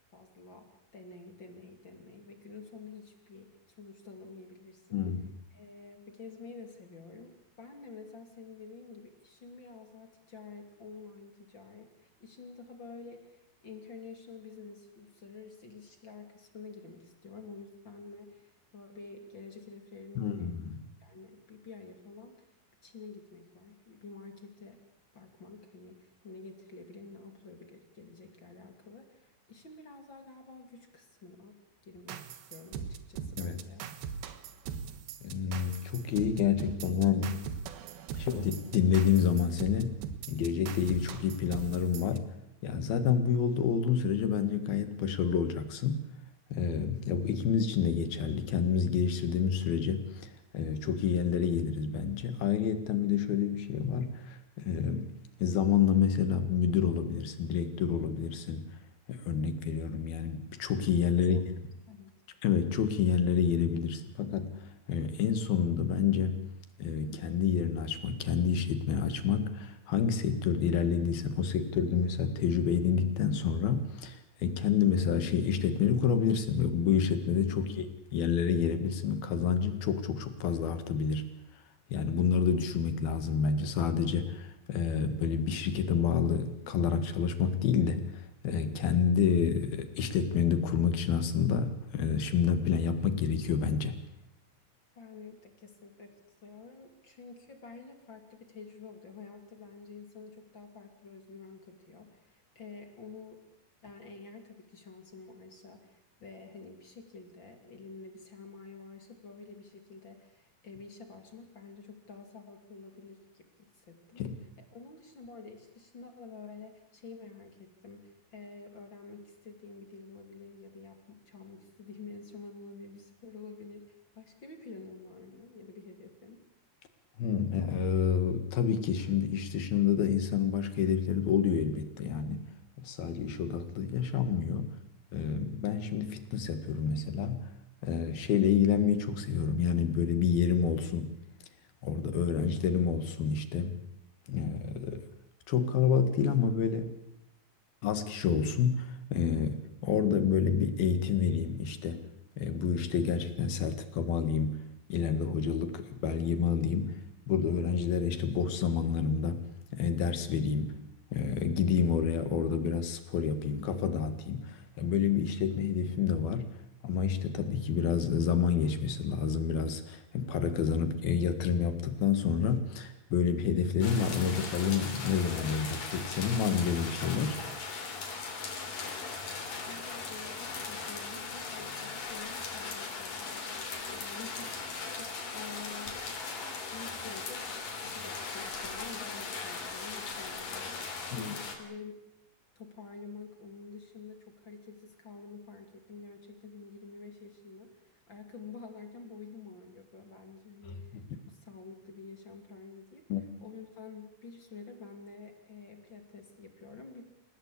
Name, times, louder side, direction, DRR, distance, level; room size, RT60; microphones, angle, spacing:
voice 1, 0.1-5.0 5.5-20.6 21.0-22.6 22.8-24.8 25.1-33.9 61.2-61.5 61.9-62.1 77.5-77.8 95.0-103.4 103.8-114.3 114.6-126.4 178.6-179.1 179.4-183.7 183.9-186.1 186.7-187.6 187.8-192.0 192.6-207.1, left 4 dB, 35° left, 5 dB, 2.9 m, -49 dB
voice 2, 4.9-5.2 20.2-20.8 33.4-33.6 35.2-37.4 38.1-39.9 40.3-42.3 42.6-46.0 46.5-55.1 55.4-58.8 59.1-61.4 62.4-66.4 66.8-77.7 78.1-81.3 81.9-94.0 114.2-114.4 127.2-132.5 132.8-134.8 135.1-137.5 137.8-141.1 141.8-143.8 144.3-145.0 145.5-146.9 147.8-152.1 152.4-154.6 154.9-157.0 157.3-159.5 159.7-160.7 161.1-166.5 166.8-177.4 191.1-191.3 203.1-203.2, left 7 dB, 85° left, 9 dB, 3.7 m, -29 dB
sound 1, 32.1-42.2, right 7 dB, 85° right, 3.3 m, -40 dB
sound 2, 173.8-191.6, left 4 dB, 70° left, 5.1 m, -39 dB
29.0 x 17.0 x 8.4 m, 0.87 s
omnidirectional pair, 4.2 m